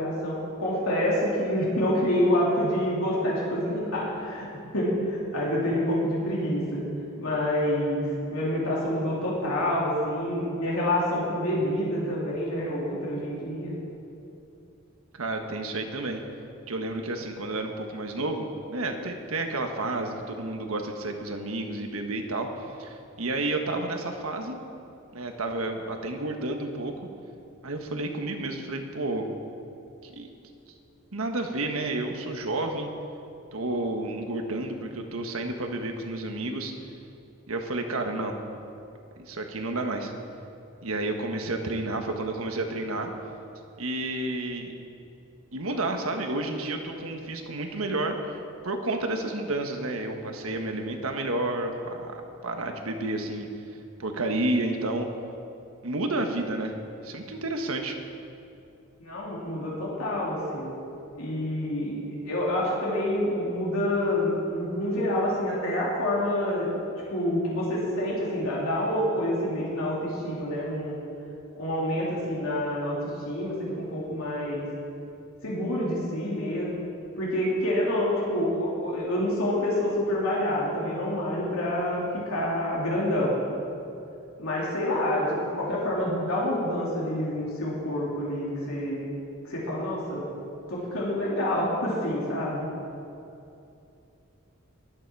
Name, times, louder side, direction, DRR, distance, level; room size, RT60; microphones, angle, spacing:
voice 1, 0.0-4.5 4.7-6.8 7.2-13.8 59.0-60.8 61.1-61.9 62.2-66.8 67.1-71.0 71.5-73.0 73.2-74.6 75.4-76.7 77.2-83.3 84.4-89.1 89.5-90.3 90.7-92.7, left 1 dB, 85° left, -5 dB, 3.4 m, -27 dB
voice 2, 15.1-16.2 16.7-22.5 22.8-24.6 25.1-27.1 27.6-29.3 30.0-30.3 31.1-32.9 33.5-36.7 37.5-38.3 39.2-40.1 40.8-43.1 43.8-44.7 45.5-53.5 54.0-55.1 55.8-56.7 57.0-58.0, right 2 dB, 85° right, 4 dB, 1.3 m, -31 dB
17.0 x 11.5 x 4.8 m, 2.7 s
head